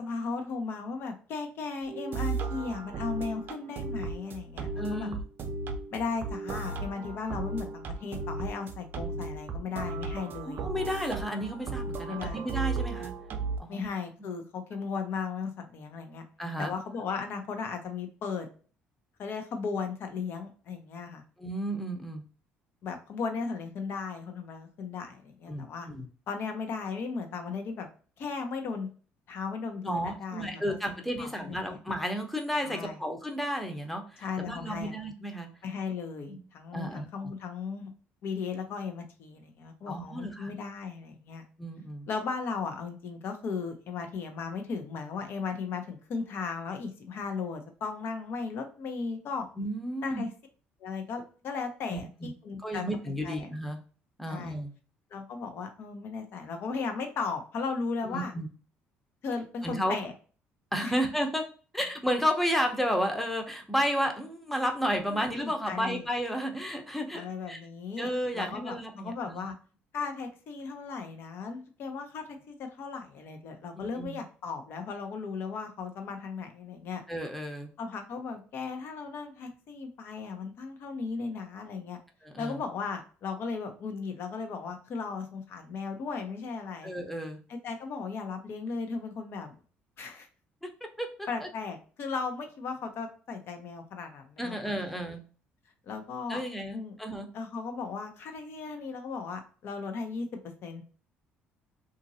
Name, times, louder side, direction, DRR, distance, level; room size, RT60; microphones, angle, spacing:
voice 1, 0.0-5.1 5.9-10.6 12.0-12.4 13.7-16.2 16.6-18.5 19.2-21.2 22.8-25.9 26.3-27.9 28.2-28.9 29.3-30.8 31.2-31.8 32.6-33.0 34.2-34.9 35.6-37.9 38.2-41.4 42.1-49.5 50.0-50.3 50.8-52.9 53.2-53.5 54.3-54.5 55.1-58.3 59.2-60.1 60.8-61.0 65.1-66.1 67.1-68.1 68.3-69.5 69.9-77.0 77.8-82.0 82.4-86.9 87.5-89.6 90.0-90.3 91.3-95.0 95.9-96.4 96.7-97.0 97.3-100.8, left 5 dB, 60° left, 6 dB, 0.7 m, -36 dB
sound 1, 1.9-13.6, right 4 dB, 55° right, 0.5 m, -35 dB
voice 2, 4.8-5.2 10.4-13.1 13.6-13.9 16.4-16.7 21.4-22.2 25.5-26.1 29.8-35.5 36.3-36.4 36.7-37.3 39.9-40.5 41.6-42.1 49.6-50.3 51.9-52.3 52.6-53.8 54.2-54.7 58.1-58.5 59.6-60.0 60.7-61.5 61.7-67.6 68.0-69.5 73.8-74.2 77.1-77.7 82.2-82.6 86.8-87.4 90.6-90.7 91.0-91.3 94.4-95.2 96.3-97.3, equal, 5° left, 3 dB, 0.7 m, -32 dB
2.9 x 2.5 x 2.6 m, 0.39 s
cardioid pair, 90°, 4 cm